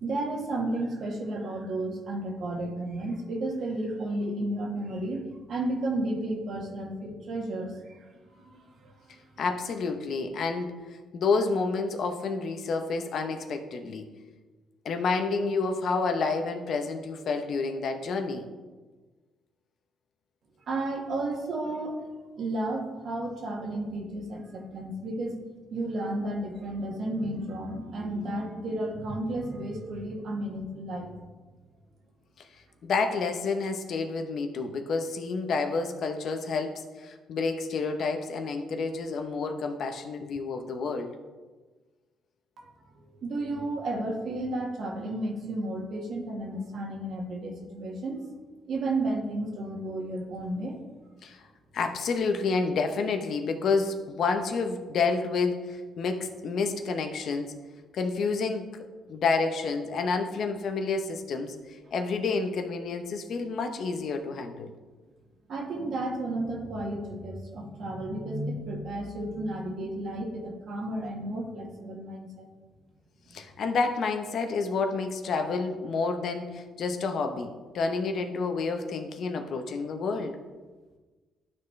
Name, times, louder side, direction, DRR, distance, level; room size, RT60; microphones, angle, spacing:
voice 1, 0.0-8.9 20.7-22.0 22.4-25.4 25.7-31.1 42.6-48.2 48.6-50.8 65.5-72.5, right 1 dB, 60° right, 1 dB, 1.6 m, -33 dB
voice 2, 9.4-10.7 11.1-14.1 14.8-18.5 32.8-41.1 51.2-51.4 51.7-57.5 57.9-58.8 59.1-61.6 61.9-64.7 73.3-80.4, left 4 dB, 65° left, 6 dB, 0.8 m, -29 dB
12.0 x 4.1 x 3.2 m, 1.3 s
cardioid pair, 90°, 0 cm